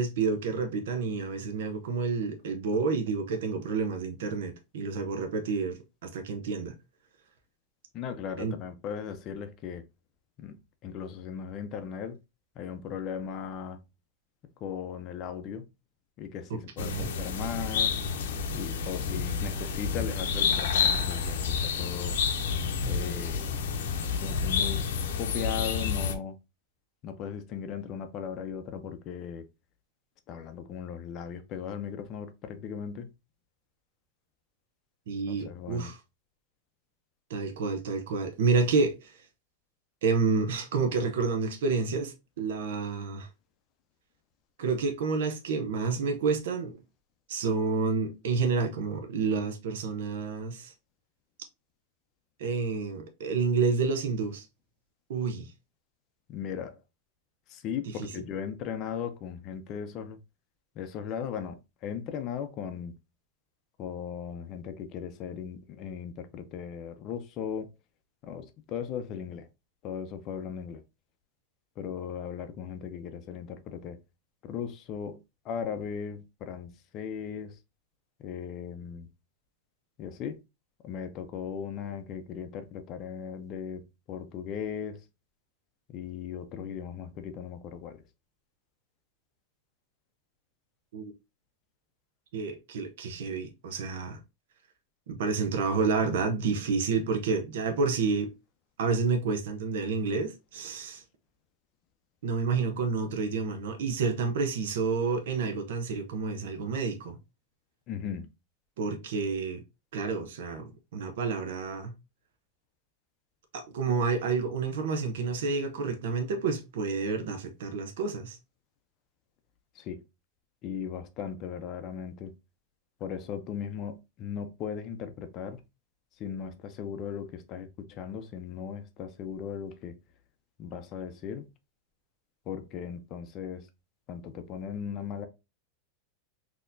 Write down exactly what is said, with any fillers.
Les pido que repitan y a veces me hago como el, el bobo y digo que tengo problemas de internet y los hago repetir hasta que entienda. No, claro, En- también puedes decirles que mm, incluso si no es de internet, hay un problema con el audio y que si se puede escuchar más y, o si necesita les hace el tratamiento y que escucha todo eh, como que muy copiado, no, no puedes distinguir entre una palabra y otra porque está hablando con los labios pegados al micrófono prácticamente. y, Entonces, bueno, uff, tal cual, tal cual. Mira que, em, como que recordando experiencias, la, creo que como las que más me cuestan son en general como las personas, eh, el inglés de los hindús. Uy, mira, sí, porque difícil. yo he entrenado con gente de esos, de esos lados. Bueno, he entrenado con, con gente que quiere ser in- eh, intérprete ruso. O s- todo eso es el inglés. Todo eso fue hablando inglés. Pero hablar con gente que quiere ser intérprete ruso, árabe, francés, em, y así. Me tocó una que quería interpretar eh, de portugués y otros idiomas más que ahorita no me acuerdo cuáles. Uh, Qué, qué, qué heavy. O sea, me parece un trabajo, la verdad, difícil porque ya de por sí a veces me cuesta entender el inglés. No me imagino con otro idioma, ¿no? Y ser tan preciso en algo tan serio como es algo médico. Ujú. Porque, claro, o sea, una palabra, ah, como hay algo, una información que no se diga correctamente, pues puede de verdad afectar las cosas. Sí, y bastante verdaderamente. Por eso tú mismo no puedes interpretar si no estás seguro de lo que estás escuchando, si no estás seguro de lo que vas a decir, porque entonces tanto te ponen una mala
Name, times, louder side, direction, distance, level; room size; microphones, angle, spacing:
voice 1, 0.0-6.7 8.4-8.6 16.5-17.1 35.1-36.0 37.3-39.1 40.0-43.3 44.6-46.8 47.3-50.7 52.4-54.5 55.1-55.5 58.0-58.1 90.9-91.1 92.3-94.2 95.1-98.3 98.8-101.0 102.2-107.2 108.8-109.6 109.9-111.9 113.5-118.4, right 4 dB, 70° right, 0.8 m, -29 dB
voice 2, 7.9-9.8 10.4-12.2 12.6-13.8 14.6-15.7 16.2-18.0 18.5-22.5 22.8-23.5 24.2-24.8 25.2-26.4 27.0-29.5 30.3-33.1 35.3-35.9 56.3-56.8 57.5-60.2 60.8-62.9 63.8-67.7 68.2-69.5 69.8-70.8 71.8-74.0 74.4-77.6 78.2-79.1 80.0-80.4 80.8-85.1 85.9-88.0 107.9-108.3 119.7-120.0 120.6-122.3 123.0-125.6 126.2-130.0 130.6-131.5 132.5-133.7 134.1-135.3, left 7 dB, 30° left, 0.5 m, -37 dB
sound 1, 16.8-26.1, left 6 dB, 80° left, 0.7 m, -29 dB
4.0 x 2.9 x 2.6 m
supercardioid pair, 170°, 0 cm